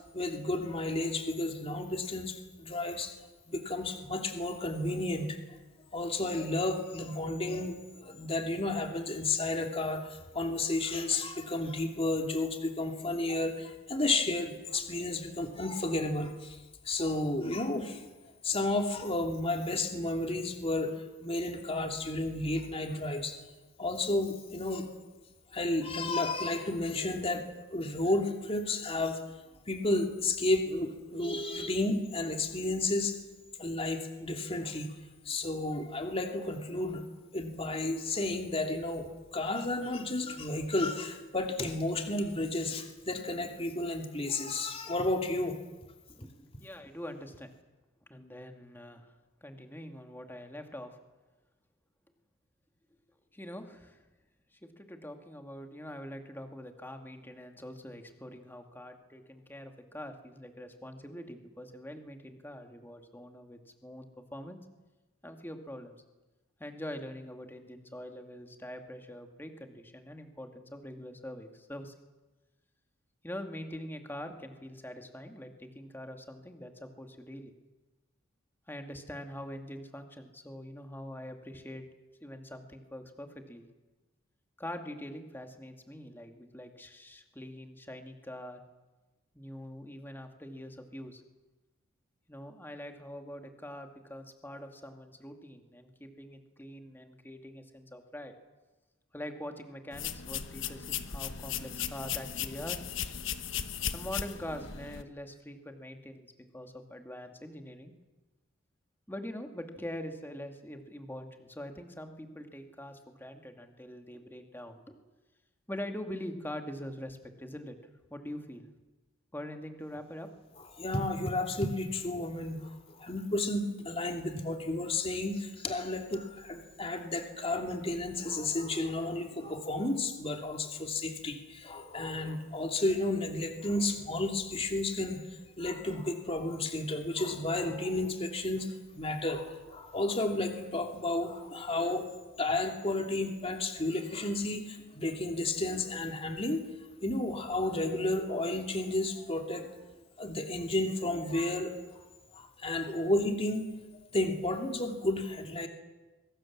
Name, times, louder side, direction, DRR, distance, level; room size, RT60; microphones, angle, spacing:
voice 1, 0.1-3.1 3.5-5.4 5.9-16.6 16.8-18.1 18.4-21.0 21.2-23.5 23.8-24.9 25.5-29.2 29.7-33.2 33.6-34.9 35.2-37.0 37.3-45.6 120.7-142.1 142.4-146.6 147.0-149.8 150.2-152.0 152.3-153.7 154.1-155.7, left 2 dB, 30° left, 3 dB, 2.8 m, -32 dB
voice 2, 46.1-47.5 48.1-49.1 49.4-51.0 53.3-54.0 54.5-64.6 65.2-66.0 66.6-71.9 73.2-77.5 78.7-81.8 82.2-83.7 84.6-88.6 89.3-91.2 92.3-98.4 99.1-102.8 103.9-107.9 109.1-115.0 115.7-117.8 118.1-118.7 119.3-120.3, left 1 dB, 10° left, 5 dB, 2.3 m, -44 dB
sound 1, 99.9-105.0, left 8 dB, 65° left, 1.3 m, -37 dB
23.5 x 23.0 x 7.5 m, 1.1 s
head